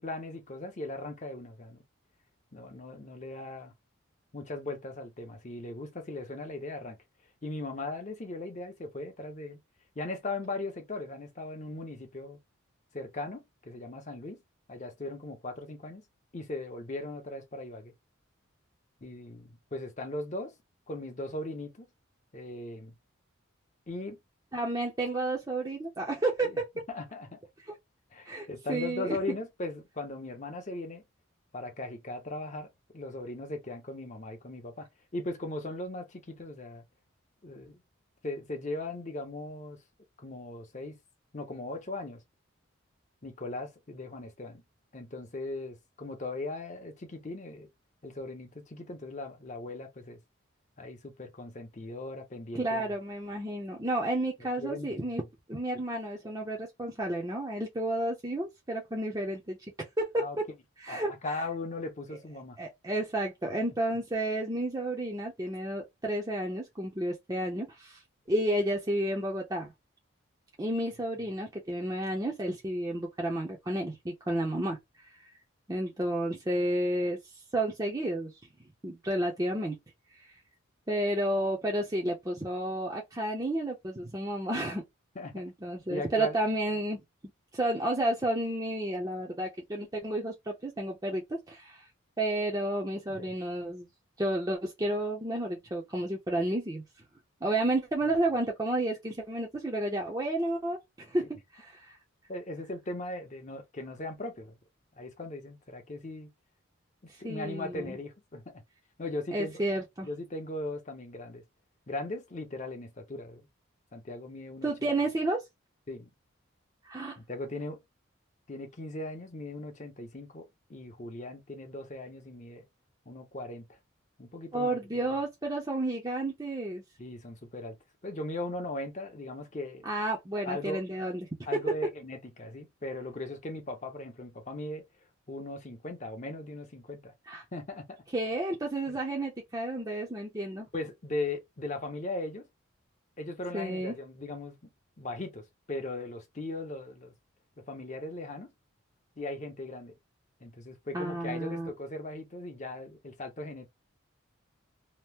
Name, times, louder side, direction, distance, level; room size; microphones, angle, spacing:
voice 1, 0.0-1.8 2.5-3.7 4.3-7.0 7.4-9.6 10.0-12.4 12.9-14.4 14.7-16.0 16.3-17.9 19.0-20.5 20.9-21.9 22.3-22.9 23.9-24.2 26.4-26.6 26.9-27.4 28.1-31.0 31.5-36.8 37.4-37.8 38.2-39.8 40.2-41.0 41.3-42.2 43.2-44.6 44.9-47.7 48.0-50.2 50.8-52.9 54.6-55.2 60.2-60.4 60.9-62.6 85.2-85.5 85.9-86.4 93.1-93.3 101.2-101.3 102.3-104.6 105.0-106.3 107.0-108.6 109.0-109.6 110.0-111.4 111.9-113.5 113.9-114.7 115.9-116.1 117.2-117.8 118.5-122.6 123.1-123.8 124.2-124.8 127.0-127.8 128.0-129.9 130.4-130.8 131.5-134.9 135.3-137.1 137.5-138.0 138.9-139.0 140.7-142.5 143.2-144.7 145.0-147.1 147.7-148.5 149.2-149.9 150.4-153.7, left 2 dB, 35° left, 0.6 m, -38 dB
voice 2, 24.5-26.7 27.6-27.8 28.2-29.2 52.5-55.2 55.5-59.6 60.0-60.4 60.8-61.4 62.6-68.0 68.3-69.7 70.6-74.8 75.0-75.1 75.7-78.3 78.8-79.8 80.2-80.4 80.9-84.8 85.3-87.0 87.5-91.8 92.2-93.9 94.2-96.8 97.4-102.0 107.1-108.0 109.3-110.1 114.6-115.4 116.8-117.2 124.5-126.8 129.9-131.6 137.3-137.4 138.1-140.7 143.5-143.9 150.9-151.7, right 1 dB, 15° right, 0.5 m, -31 dB
2.8 x 2.0 x 3.3 m
head